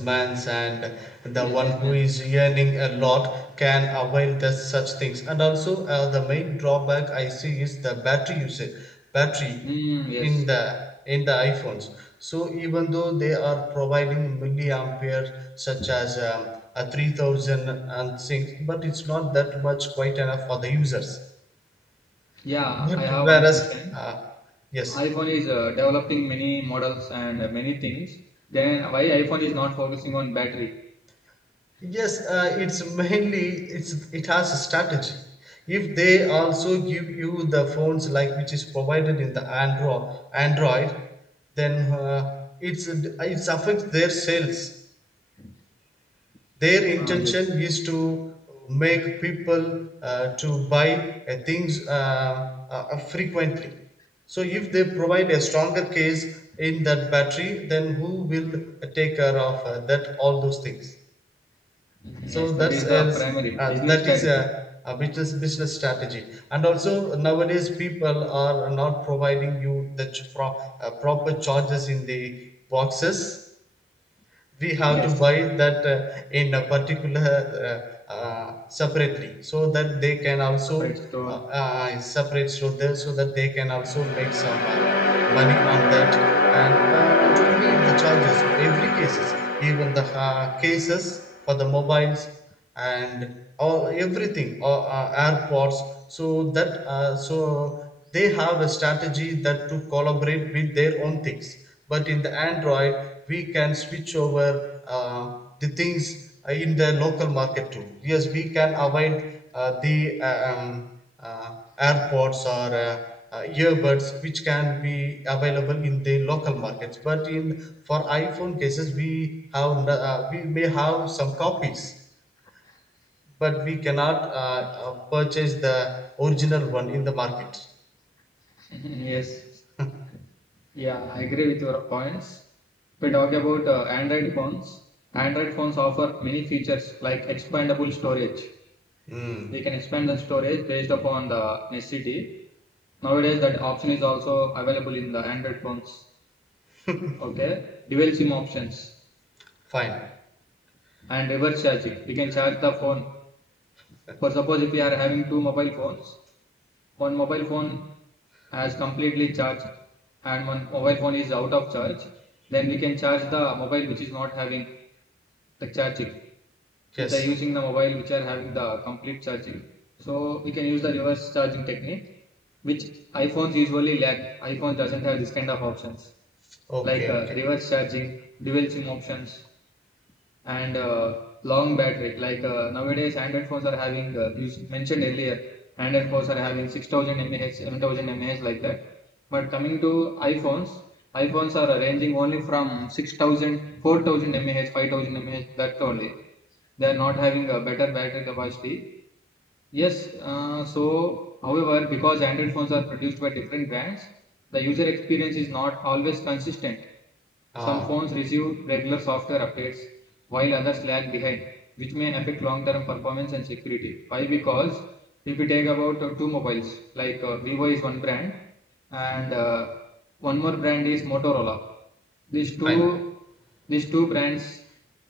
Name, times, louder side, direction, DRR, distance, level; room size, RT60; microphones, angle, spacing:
voice 1, 0.0-9.6 10.2-10.8 11.1-15.3 15.6-21.2 22.8-24.2 24.7-25.0 31.8-35.2 35.5-41.0 41.6-42.3 42.6-44.7 46.6-53.7 54.3-56.3 56.6-60.9 62.3-63.2 63.6-64.5 64.8-72.4 72.7-73.4 74.6-81.0 81.3-84.9 85.3-86.2 86.5-89.3 89.6-91.2 91.5-92.3 92.8-95.8 96.1-97.8 98.1-101.5 101.9-103.0 103.3-105.3 105.6-106.1 106.4-109.3 109.5-110.8 111.2-113.0 113.3-121.9 123.4-127.7 129.8-130.0 139.1-139.6 146.9-147.2 149.7-150.0 154.1-154.2 166.9-167.2 176.7-177.1 207.5-207.9 222.6-222.8, equal, ahead, 5 dB, 3.8 m, -24 dB
voice 2, 1.3-1.9 9.6-10.4 15.8-15.9 22.4-23.4 23.7-23.8 24.9-28.2 28.5-30.7 47.0-47.3 62.0-64.3 74.9-75.1 80.8-81.5 128.6-129.4 130.8-132.4 133.0-134.8 135.1-138.5 139.5-142.3 143.0-146.0 147.2-148.9 151.0-153.1 154.2-156.1 157.0-157.8 158.5-159.7 160.2-162.1 162.5-164.7 165.6-166.2 167.0-169.6 170.0-172.0 172.6-176.1 176.8-178.1 178.4-179.4 180.5-185.4 185.8-188.8 189.3-190.8 191.1-196.1 196.8-198.8 199.7-204.1 204.5-206.8 207.6-209.8 210.3-211.4 211.8-214.8 215.3-218.3 218.9-219.8 220.2-221.6 222.3-223.0 223.7-224.6, left 1 dB, 20° left, 4 dB, 2.0 m, -25 dB
sound 1, 83.8-90.9, left 2 dB, 55° left, 6.2 m, -20 dB
29.0 x 26.0 x 7.4 m, 0.76 s
head